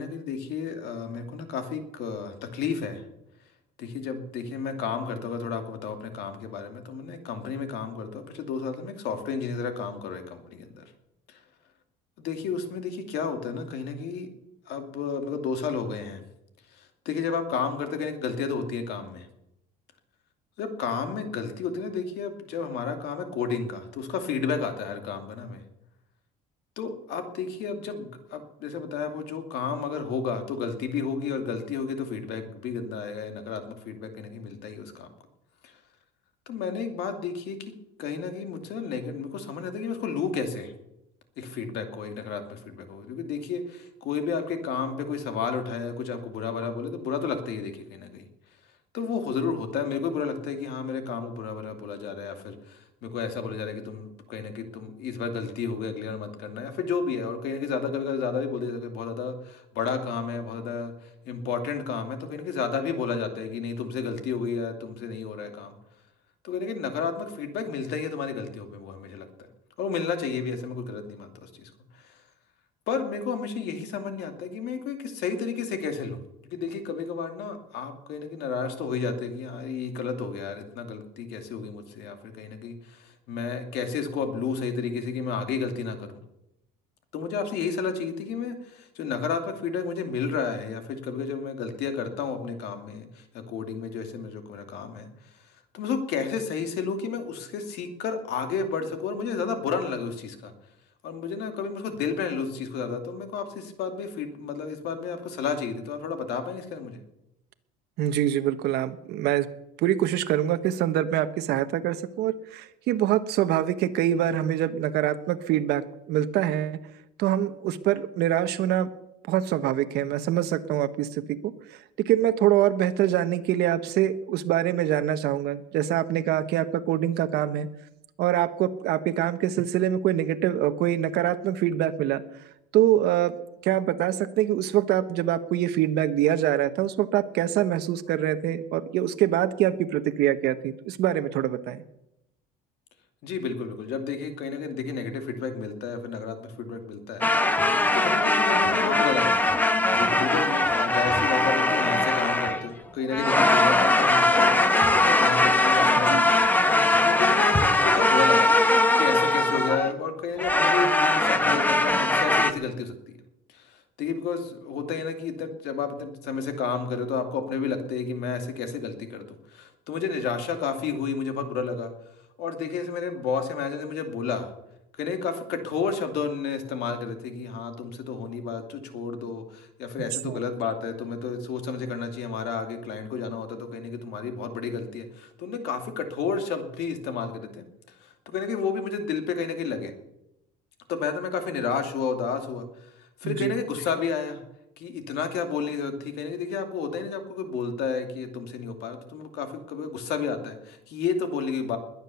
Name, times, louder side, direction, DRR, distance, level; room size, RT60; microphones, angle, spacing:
voice 1, 0.0-3.0 3.8-10.8 11.3-11.4 12.2-14.3 14.7-16.2 16.8-19.3 20.6-25.6 26.8-35.1 35.6-35.7 36.5-37.7 38.0-40.7 41.4-48.2 48.9-65.7 66.4-69.3 69.8-71.7 72.0-72.2 72.9-76.2 76.5-86.2 87.1-95.1 95.7-100.5 101.0-107.0 143.2-147.2 147.9-149.4 149.9-156.3 157.1-158.5 158.9-162.9 163.5-171.9 172.4-174.5 175.0-187.6 188.0-189.9 190.9-194.4 194.8-201.8, left 6 dB, 65° left, 6 dB, 2.6 m, -31 dB
voice 2, 108.0-109.5 109.8-116.8 117.2-118.9 119.3-121.5 122.0-127.7 128.2-132.2 132.7-133.4 133.6-141.8 156.1-156.2 180.2-180.3 193.2-193.5, right 12 dB, 65° right, 10 dB, 1.2 m, -24 dB
sound 1, 147.2-152.7 153.1-159.9 160.4-162.5, left 2 dB, 10° left, 1.0 m, -21 dB
21.0 x 9.7 x 7.0 m, 0.85 s
cardioid pair, 150°, 18 cm